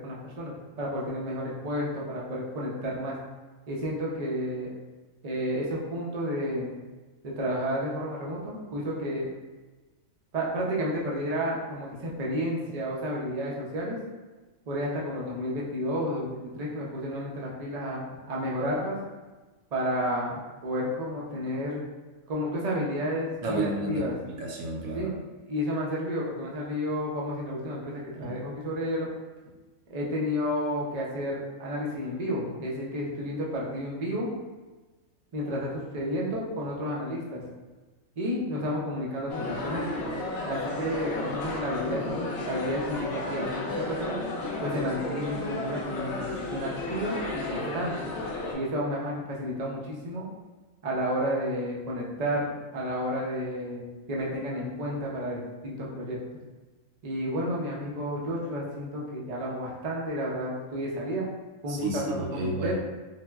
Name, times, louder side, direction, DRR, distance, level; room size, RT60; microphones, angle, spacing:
voice 1, 0.0-3.2 3.7-4.7 5.2-6.7 7.2-9.3 10.3-14.0 14.7-19.0 19.7-21.8 22.3-24.2 24.9-25.1 25.5-29.1 29.9-34.3 35.3-37.5 38.2-40.1 40.4-44.2 44.6-48.1 48.5-50.3 50.8-56.2 57.0-61.3 61.6-62.7, equal, 60° right, -4 dB, 0.4 m, -31 dB
voice 2, 23.4-25.1 28.2-28.3 61.7-62.7, right 2 dB, 80° right, -1 dB, 1.0 m, -31 dB
sound 1, 39.3-48.5, left 2 dB, 65° left, 0.7 m, -33 dB
4.0 x 2.0 x 2.2 m, 1.2 s
omnidirectional pair, 1.4 m